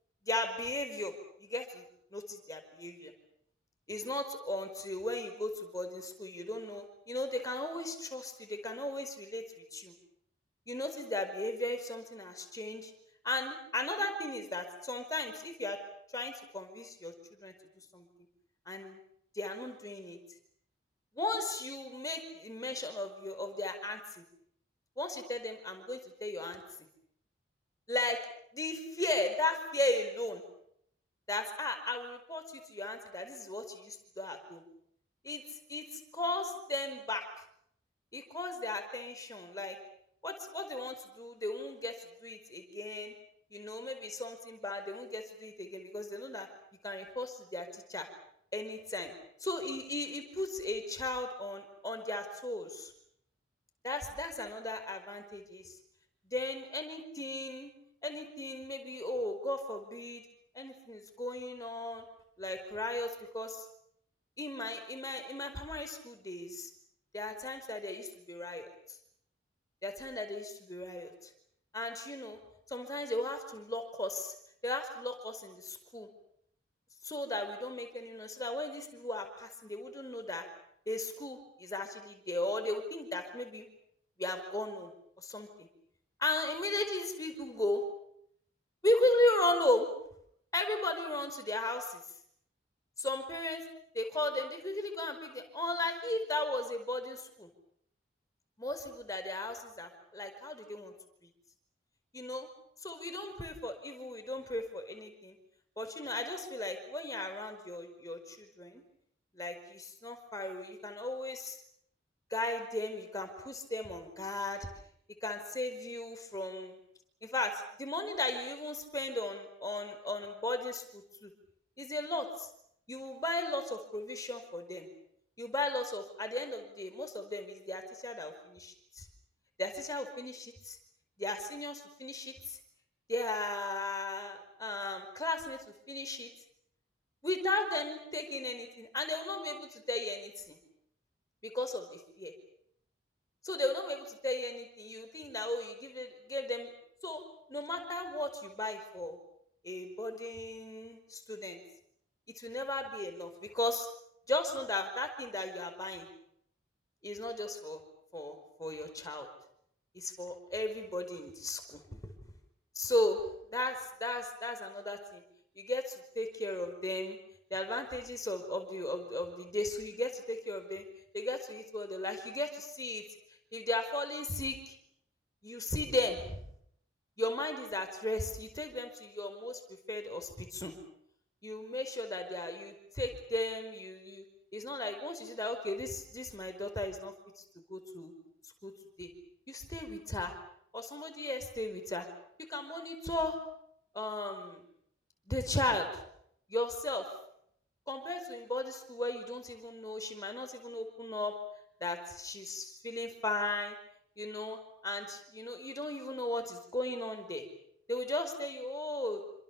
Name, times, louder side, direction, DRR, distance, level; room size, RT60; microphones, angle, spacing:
voice 1, 0.2-1.1 1.4-1.8 2.1-3.1 3.9-9.4 9.7-9.9 10.7-12.9 13.2-15.8 16.1-17.1 17.4-17.5 17.9-18.0 18.7-19.0 19.3-20.2 21.1-24.2 25.0-26.6 27.9-28.2 28.5-30.4 31.3-34.6 35.2-35.4 35.7-37.2 38.1-39.8 40.2-41.9 42.2-43.1 43.5-46.5 46.8-48.1 48.5-49.1 49.4-52.9 53.8-55.8 56.3-57.7 58.0-60.2 60.5-62.0 62.4-63.7 64.4-66.7 67.1-68.7 69.8-71.3 71.7-72.4 72.7-74.3 74.6-76.1 77.0-80.4 80.9-83.7 84.2-84.9 85.2-85.7 86.2-87.8 88.8-89.9 90.5-92.0 93.0-93.6 93.9-97.5 98.6-100.9 102.1-102.5 102.8-105.4 105.8-108.8 109.3-111.6 112.3-114.7 115.2-116.8 117.2-121.3 121.8-122.5 122.9-124.9 125.4-129.1 129.6-130.8 131.2-132.6 133.1-136.3 137.2-140.6 141.4-142.3 143.4-146.7 147.0-147.2 147.5-149.2 149.6-151.6 152.4-153.9 154.3-156.1 157.0-157.8 158.1-159.3 159.9-162.1 162.7-163.2 163.5-165.2 165.6-167.2 167.5-170.8 171.1-173.0 173.5-174.7 175.4-176.4 177.2-179.6 179.9-180.7 181.4-184.2 184.5-187.1 187.7-188.1 188.6-188.7 189.0-189.1 189.5-190.4 190.7-192.1 192.5-193.4 193.9-194.6 195.3-196.0 196.5-197.1 197.9-201.3 201.8-203.8 204.2-207.5 207.9-209.2, left 2 dB, 20° left, 6 dB, 4.8 m, -36 dB
28.5 x 26.5 x 7.3 m, 0.70 s
head